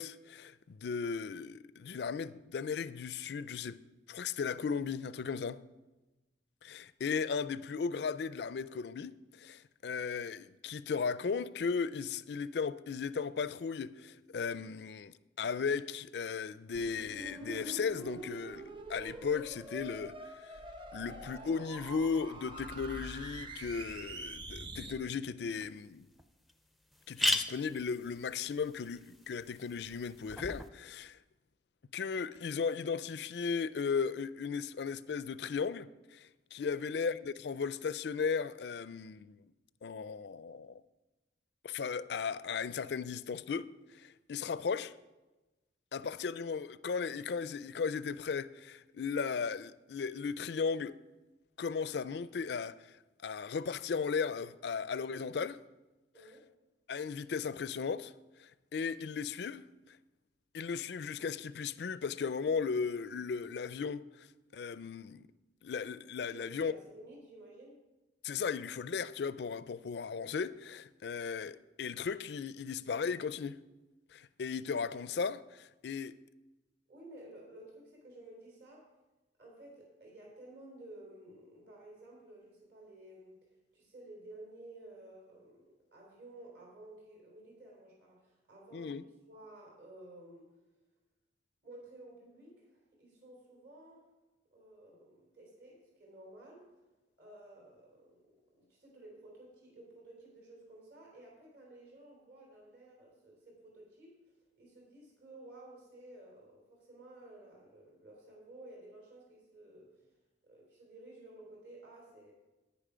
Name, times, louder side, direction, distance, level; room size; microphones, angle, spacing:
voice 1, 0.0-3.8 4.1-5.6 6.6-20.5 20.9-26.0 27.1-31.2 31.9-39.4 39.8-40.8 41.6-44.9 45.9-51.0 51.6-52.9 53.2-55.6 56.9-58.1 58.4-60.0 60.5-64.3 64.5-65.3 65.6-66.7 68.2-73.6 74.1-76.2 88.7-89.0, left 5 dB, 65° left, 0.4 m, -36 dB
sound 1, 16.7-24.9, right 2 dB, 25° right, 0.8 m, -45 dB
sound 2, 25.6-25.7 26.2-26.3 26.5-26.6 26.9-30.7, left 1 dB, ahead, 0.4 m, -37 dB
voice 2, 66.3-67.8 76.9-78.9 79.4-83.4 83.7-88.9 89.3-90.5 91.6-94.0 94.5-96.7 97.2-104.1 104.6-110.1 110.4-112.3, right 1 dB, 60° right, 3.8 m, -54 dB
10.0 x 10.0 x 5.0 m
head